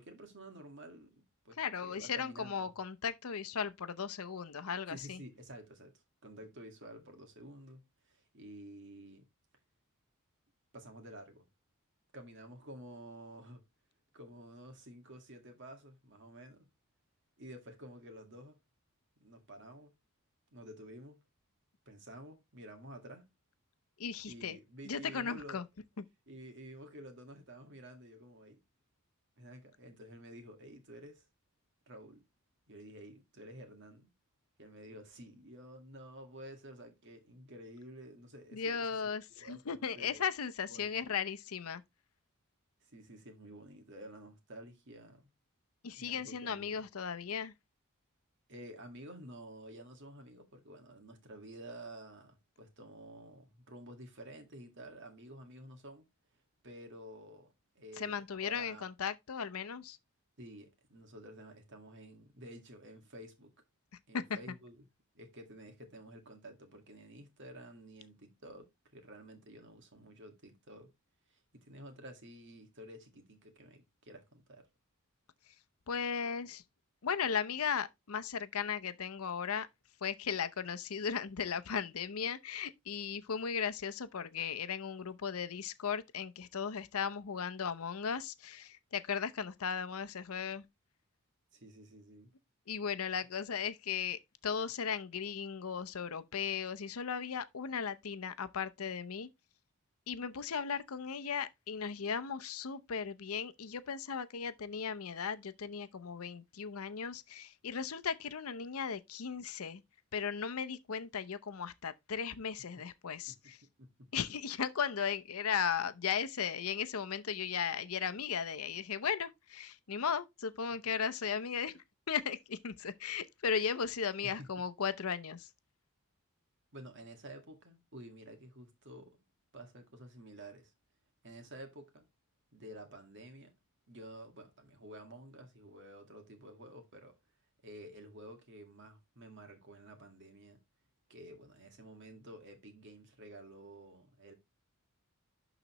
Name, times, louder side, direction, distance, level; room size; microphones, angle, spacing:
voice 1, 0.0-2.7 4.9-5.9 6.2-9.3 10.7-11.5 12.1-13.6 14.1-16.7 17.4-18.6 19.2-19.9 20.5-21.3 21.9-23.3 24.3-25.6 26.3-28.6 29.4-31.3 31.9-32.2 32.7-34.1 34.6-39.0 39.4-40.2 40.7-41.1 42.8-45.3 46.0-46.8 48.5-56.0 56.6-58.8 60.4-63.5 64.1-64.9 65.1-70.9 71.3-74.7 91.5-92.3 112.8-112.9 113.3-114.1 124.4-124.5 126.7-129.2 129.5-130.7 131.2-132.1 132.5-133.6 133.9-137.1 137.6-140.6 141.1-144.3, right 1 dB, 55° right, 1.9 m, -51 dB
voice 2, 1.6-5.2 24.0-24.6 24.9-25.6 38.5-41.8 45.8-47.5 58.0-60.0 64.1-64.4 75.9-76.6 77.0-79.7 80.0-90.7 92.7-99.3 100.1-109.8 110.1-113.6 114.1-125.5, left 6 dB, 75° left, 0.7 m, -36 dB
11.5 x 4.0 x 3.0 m
head